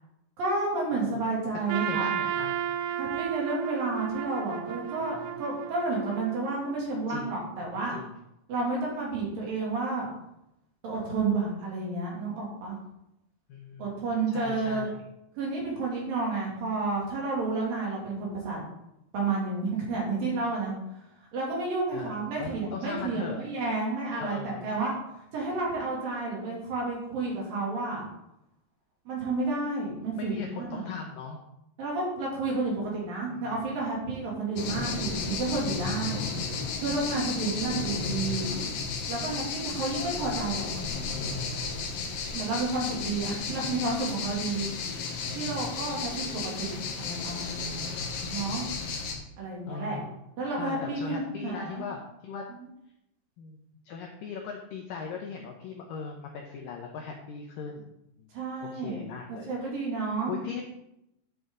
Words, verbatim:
ก็มันเหมือนสบายใจแฮปปี้ในเรื่องเวลาที่เราแบบเออก็ก็ก็เหมือนกับมันจะว่างก็ไม่เชิงว่างหรอกแต่ว่าเราไม่ต้องมาบีบตัวเองว่าเอออดทนว่ะอะไรอย่างเงี้ยนึกออกปะอืมอดทนเจใช่อใช่คือนี่เป็นคนอิกนอไงพอถ้าเรารู้แล้วนายเราเป็นคนประสาทประมาณหนึ่งขนาดนี้ที่เล่าอะนะเราก็ไม่ยุ่งเออนะคะไม่ก็เถียงก็ไม่เถียงช่างมันเถอะไม่แย้งไม่อะไรแต่แกว่าจะให้เราไปเอาใจหรือไปคอยไปคุยกับเขาว่ามันทำไม่ได้มันไม่ฝืน มีเหตุผลต้องทำเนาะแล้วเราก็เราคุยกับคนอื่นปกตินะในออฟฟิศเราแฮปปี้กับคนอื่นมากมีก็คนอื่นได้เพื่อนร่วมงานคนอื่นที่น่าจะดีแล้วก็แฮปปี้แต่เขายิ่งไม่พอใจเหมือนเราเป็นความสุขดีนะเรามีความสุขของเราดีที่เราก็แฮปปี้ปกติอะไรประมาณนี้เนาะอะไรอย่างเงี้ยแหละเออแล้วเราใช่ก็แฮปปี้แต่เชลแฮปปี้นะนะที่ว่าที่ว่าอืมเชลแฮปปี้แล้วก็ดีใจด้วยที่เห็นว่าพี่มาเออมาเป็นฟรีแลนซ์แล้วก็แฮปปี้ขึ้นอืมใช่โอเคมากเลยแล้วเชฟก็ดีเนาะอุ้ยพี่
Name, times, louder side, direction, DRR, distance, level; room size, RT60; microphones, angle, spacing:
voice 1, 0.4-2.1 3.0-8.0 8.5-10.1 10.8-12.8 13.8-14.9 15.4-18.6 19.1-20.7 21.3-24.9 25.3-28.0 29.1-30.3 30.6-30.9 31.8-36.3 36.8-38.5 39.1-40.7 42.3-44.7 45.3-46.3 46.6-48.0 48.3-48.7 49.4-50.0 50.4-51.8 52.5-52.6 58.3-60.3, right 3 dB, 55° right, -3 dB, 4.2 m, -31 dB
voice 2, 0.9-1.3 1.7-2.6 5.0-5.2 7.1-7.3 7.9-8.1 13.5-14.0 14.3-15.0 20.3-20.4 21.9-23.4 24.2-24.7 30.2-31.4 33.3-33.5 38.3-38.9 43.3-43.8 49.7-50.2 50.5-52.5 53.4-53.6 53.9-57.9 58.2-58.3 58.6-59.7 60.3-60.6, left 5 dB, 85° left, 1 dB, 1.9 m, -39 dB
Trumpet, 1.7-6.8, right 9 dB, 90° right, 2.2 m, -33 dB
sound 1, 34.6-49.1, left 5 dB, 65° left, 2.6 m, -33 dB
10.5 x 8.1 x 3.9 m, 0.83 s
omnidirectional pair, 5.2 m